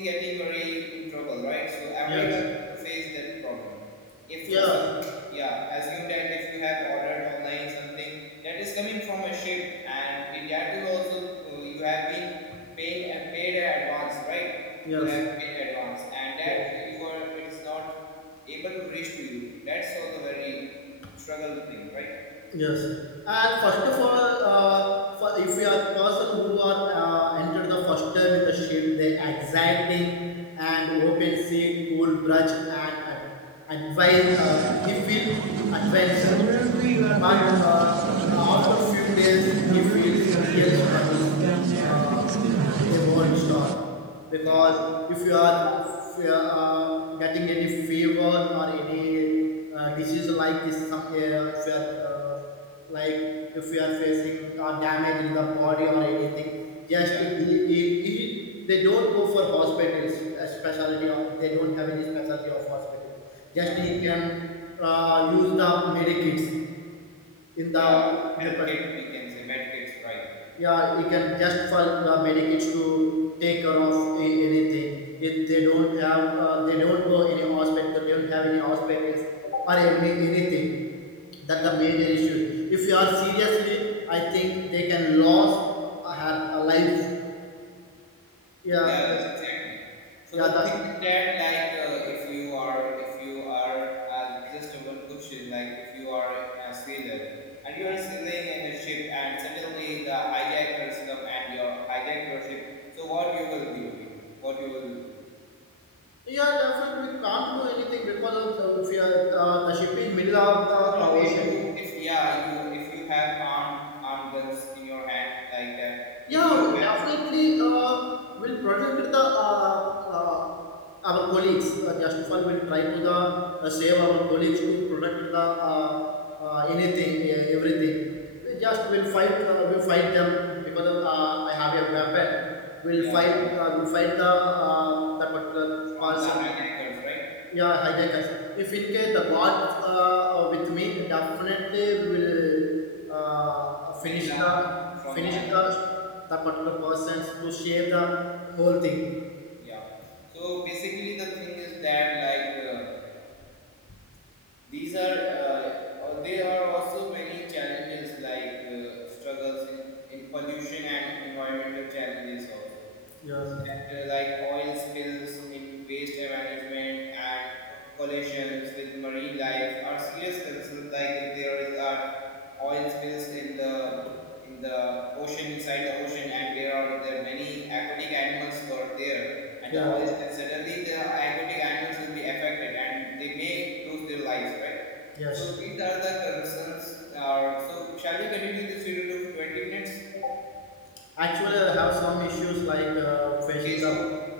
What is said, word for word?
getting very in trouble, right? So Yes. everyone face that problem. If uh, some, Yeah. yeah, assume that if you have ordered online something that is coming from a ship, and in that is also uh, you have been paying and paid in advance, right? You Yes. have paid advance, and Yes. that you are it is not able to reach to you. That's also very struggle thing, right? Yes, and first of all, uh, for if you are person who are uh, entered the first time in the ship, they exciting and open seat, cool brush and ad- advise. Uh, he feel adventure, but uh, after few days he feels real struggles. Uh, they won't stop because if you are if you are, uh, getting any fever or any uh, disease like this, some uh, if you are uh, like if we are facing uh, damage in the body or anything, just Yeah. he, he, he, they don't go for hospitals, a specialty of, they don't have any specialty of hospital. Just he can uh, use the medikits in the Yeah, in the medkit, we can say medkits, right? yeah, you can just for the medicines to take care of a- anything. If they don't have, uh, they don't go any hospital, they don't have any hospitals or any anything. That's the major issue. If you are seriously, I think they can lose uh, her a life. Yeah, Yeah, that's- exactly. So yeah, the thing is that that like uh, if you are if you are uh, just one question, like if you are a sailor and you are sailing in a ship and suddenly the hijackers come and your hijack your ship, so what you will be doing? What you will do? yeah, definitely we can't do anything because of the, if you are, uh, the ship in middle of the No, uh, if you ocean. if yeah you if you have armed armed guns in your hand like that, if you Yeah, have definitely uh, will protect the uh, uh, our colleagues. Uh, just for will try to the uh, save our colleagues to protect the uh, uh, anything, uh, everything. We just will fight. Uh, will fight them because of, uh, I have a weapon. Will yeah fight. Uh, will fight the uh, that particular from the person. hijackers, right? Yeah, hijackers. If in case the God uh, with me, definitely we will uh, Win finish the the from finish them. the that particular persons to share the whole thing. Yeah. So basically, the thing is that like uh, these are uh, uh, there are also many challenges like uh, struggles in, in pollution and environmental challenges also. Yes. And uh, like oil spills in waste management and collisions with marine life are serious concerns. Like if there is a oil spills in the in the ocean inside the ocean and there are there many aquatic animals were there and the oil Yeah. spills suddenly the aquatic animals will be affected and they may lose their lives, right? So Yes. these are the concerns are so shall we continue this video to twenty minutes? Actually, I have some issues like uh, Okay, facing so the.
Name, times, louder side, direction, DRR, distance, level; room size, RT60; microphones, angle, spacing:
voice 1, 0.0-3.8 4.3-4.8 5.3-8.1 8.4-12.3 12.8-14.5 15.0-17.9 18.5-20.6 21.3-22.1 44.5-44.7 57.1-57.2 63.6-63.8 67.8-68.1 68.4-70.2 81.5-81.7 88.8-89.8 90.3-90.8 91.0-97.2 97.6-102.6 103.0-104.1 104.4-105.1 110.9-111.6 111.9-113.8 114.0-115.9 116.3-116.9 133.0-133.2 136.0-137.2 144.0-144.6 145.0-145.4 149.6-149.8 150.3-152.9 154.7-159.8 160.1-162.9 163.6-172.0 172.6-174.1 174.4-179.3 179.6-184.8 185.4-190.0 193.6-194.0, left 1 dB, 30° left, -2 dB, 1.4 m, -31 dB
voice 2, 4.5-4.9 14.9-15.1 16.5-16.6 22.5-22.9 23.3-30.3 30.6-33.3 33.7-35.3 35.7-36.5 37.2-41.3 41.7-42.4 42.7-43.8 44.3-49.4 49.7-52.4 52.9-56.5 56.9-58.4 58.7-63.0 63.5-64.4 64.8-66.5 67.6-68.7 70.6-74.9 75.2-80.8 81.4-87.1 88.6-89.2 90.3-90.7 106.3-111.5 116.3-120.5 121.0-128.0 128.4-132.4 132.8-136.4 137.5-142.7 143.1-144.6 145.1-146.0 146.3-149.1 163.2-163.6 179.7-180.0 185.2-185.5 190.1-190.3 191.2-194.0, left 2 dB, 70° left, 1 dB, 0.7 m, -24 dB
sound 1, 34.1-43.7, right 5 dB, 65° right, 0.4 m, -24 dB
7.0 x 5.8 x 4.8 m, 2.2 s
head